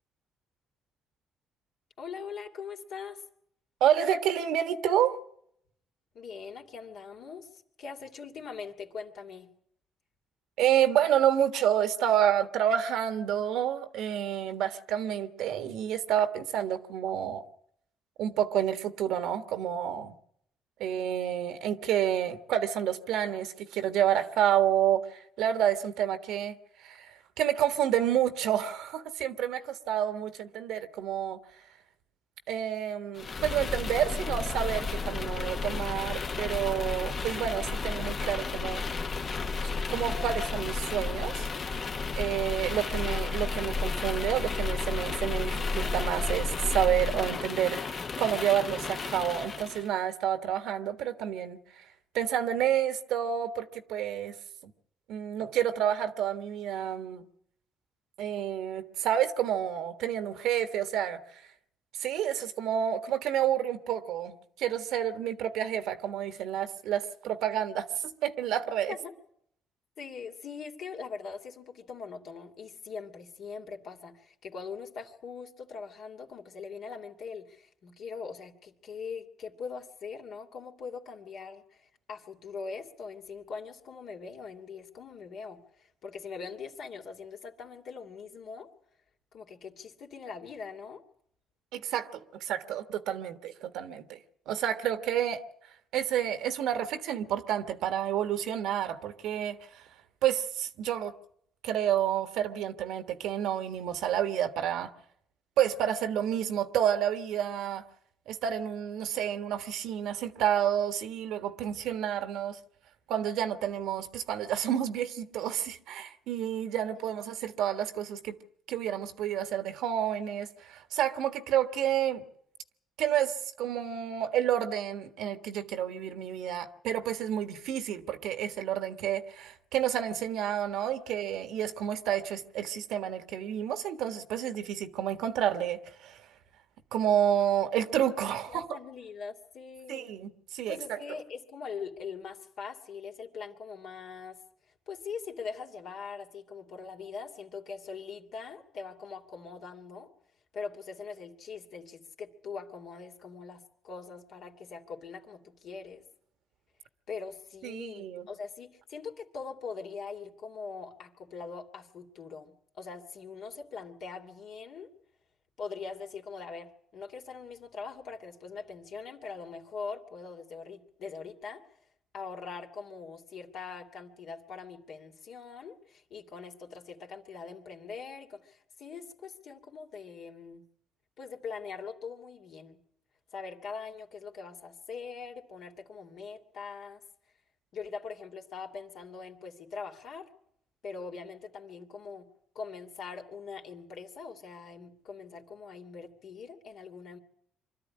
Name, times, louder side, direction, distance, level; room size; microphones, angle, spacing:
voice 1, 2.0-3.2 6.1-9.5 68.9-69.1 70.0-88.7 89.3-91.0 117.0-117.1 138.5-140.1 140.7-144.4 144.9-150.1 150.5-156.0 157.1-164.9 165.6-171.6 172.1-180.6 181.2-182.8 183.3-187.0 187.7-190.3 190.8-192.3 192.5-197.2, left 5 dB, 65° left, 2.8 m, -42 dB
voice 2, 3.8-5.2 10.6-17.4 18.2-20.1 20.8-26.6 26.8-31.4 32.5-38.8 39.9-41.5 42.2-51.6 52.1-54.3 54.6-54.7 55.1-57.2 58.2-61.2 62.0-68.9 91.7-94.2 94.5-95.4 95.9-99.8 100.2-101.1 101.6-104.9 105.6-107.8 108.3-112.6 113.1-118.4 118.7-122.2 123.0-136.2 136.9-138.6 139.9-141.0 157.6-158.3, right 10 dB, 85° right, 1.5 m, -29 dB
sound 1, 33.2-49.9, left 4 dB, 45° left, 1.2 m, -32 dB
24.5 x 13.0 x 9.9 m
cardioid pair, 85°, 0 cm